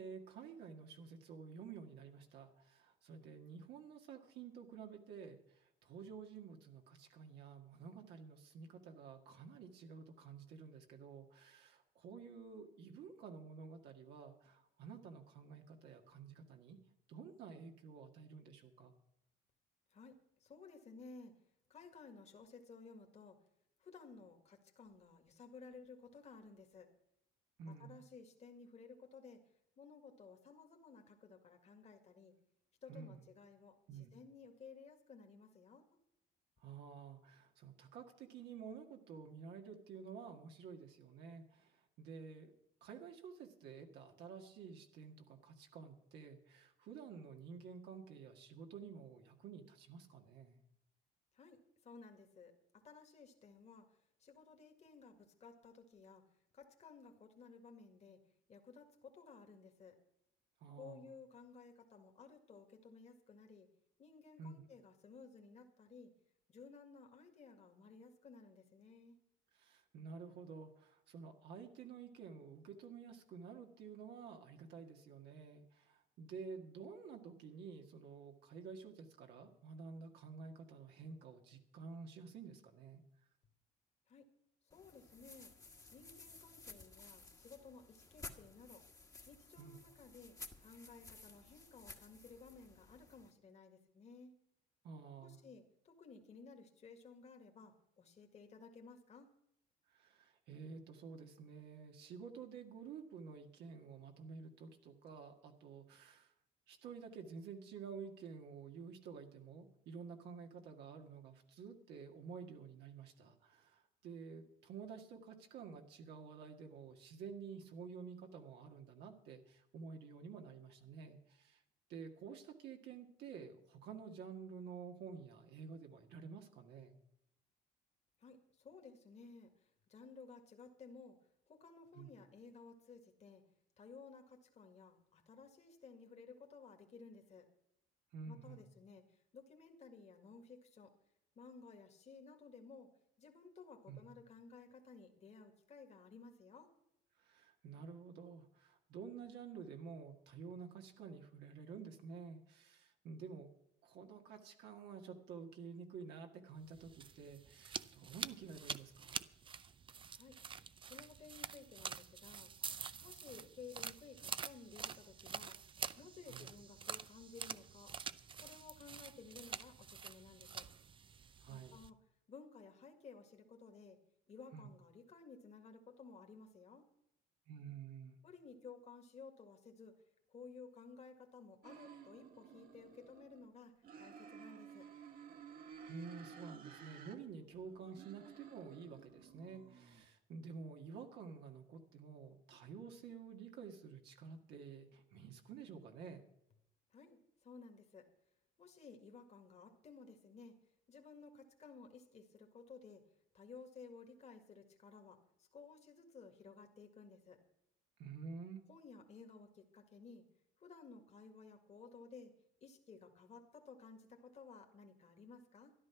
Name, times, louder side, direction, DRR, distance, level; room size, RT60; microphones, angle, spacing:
voice 1, 0.0-16.8 17.1-18.9 27.6-28.0 32.9-33.2 33.9-34.1 36.6-42.5 42.8-50.6 60.6-61.1 64.4-64.6 69.5-83.0 89.6-89.8 94.8-95.4 99.9-106.3 106.7-121.6 121.9-127.0 131.9-132.1 138.1-138.7 143.9-144.0 147.2-153.5 153.8-159.2 166.3-166.5 171.4-171.8 174.5-174.7 177.5-178.2 185.9-196.2 208.0-208.6, right 6 dB, 75° right, 2 dB, 1.9 m, -51 dB
voice 2, 19.9-21.3 21.7-23.4 23.8-26.9 27.7-29.4 29.8-32.3 32.8-35.9 51.3-56.2 56.5-58.2 58.5-60.0 60.7-63.7 64.0-66.1 66.5-69.2 84.1-84.3 84.7-85.5 85.9-88.8 89.3-94.3 95.2-99.3 128.2-131.2 131.5-133.4 133.8-137.5 138.3-140.9 141.4-142.9 143.2-146.7 160.1-160.4 160.8-162.5 163.0-165.6 166.0-167.9 168.4-170.7 171.5-172.0 172.3-174.0 174.3-176.9 178.2-180.0 180.3-184.9 196.9-198.1 198.6-200.6 200.9-203.0 203.3-207.4 208.7-210.3 210.6-212.3 212.6-215.7, left 4 dB, 40° left, 3 dB, 2.1 m, -57 dB
Tying rope, 84.7-93.3, left 3 dB, 20° left, 1.5 m, -56 dB
sound 1, 156.7-171.9, right 7 dB, 30° right, 0.5 m, -47 dB
sound 2, 181.6-183.5 183.8-187.2 187.5-190.1, right 7 dB, 60° right, 1.8 m, -55 dB
13.5 x 11.0 x 5.8 m, 0.76 s
cardioid pair, 110°, 17 cm